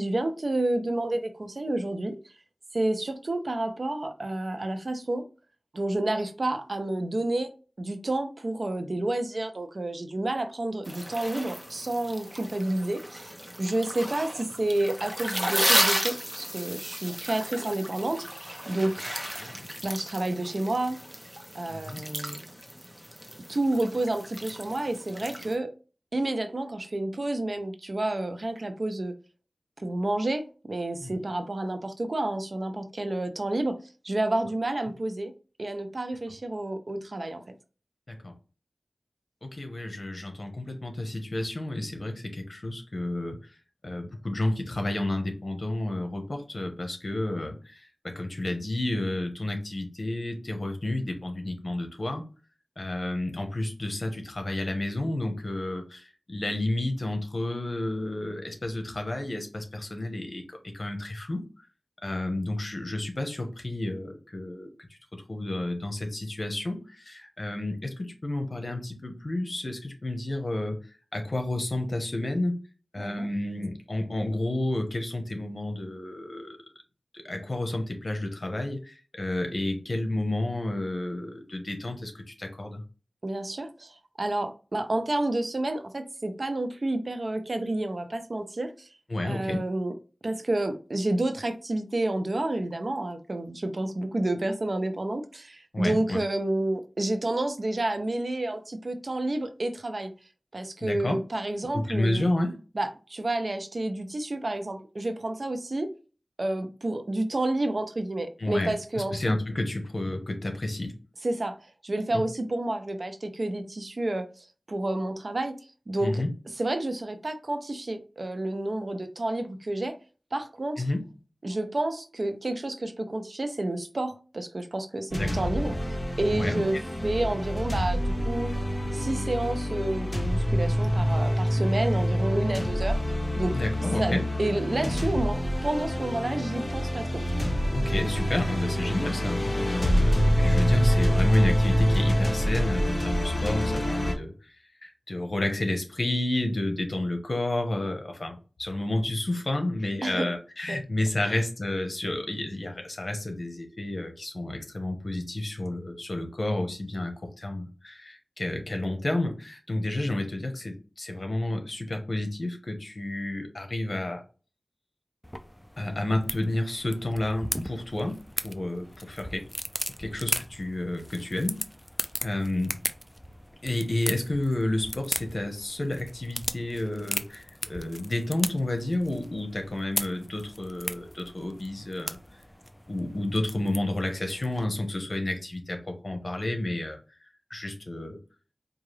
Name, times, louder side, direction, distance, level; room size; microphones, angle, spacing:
voice 1, 0.0-2.2 2.7-5.3 5.7-7.5 7.8-13.3 13.6-18.9 19.8-21.0 21.5-22.4 23.5-25.7 26.1-29.1 29.8-35.3 35.6-37.4 73.0-73.3 83.2-88.9 89.2-89.9 90.2-100.1 100.5-102.3 102.7-105.9 106.4-109.2 111.2-111.6 111.8-115.6 115.9-116.2 116.6-120.0 120.3-120.9 121.4-128.5 128.9-133.0 133.4-133.6 134.0-137.2 150.0-150.3 150.7-150.8 151.2-151.4, right 1 dB, 65° right, 0.7 m, -30 dB
sound 1, 10.9-25.6, equal, 5° right, 1.0 m, -33 dB
voice 2, 21.7-22.0 31.0-31.1 38.1-38.3 39.4-43.4 43.8-52.3 52.8-61.4 62.0-64.7 65.1-70.8 71.1-72.6 72.9-76.6 77.1-82.8 89.1-89.6 95.7-96.2 100.8-101.2 101.7-102.5 108.4-108.7 109.1-111.0 112.1-112.2 116.0-116.3 120.8-121.0 125.2-125.3 126.3-126.8 133.5-134.2 137.7-144.5 144.8-164.2 165.8-169.5 170.0-171.6 172.2-172.8 173.6-182.2 182.9-187.0 187.5-188.2, left 1 dB, 60° left, 1.0 m, -31 dB
sound 2, 125.1-144.1, equal, 40° left, 1.0 m, -26 dB
sound 3, 165.2-184.6, equal, 10° left, 0.4 m, -37 dB
4.7 x 2.5 x 3.3 m
wide cardioid pair, 55°, 0 cm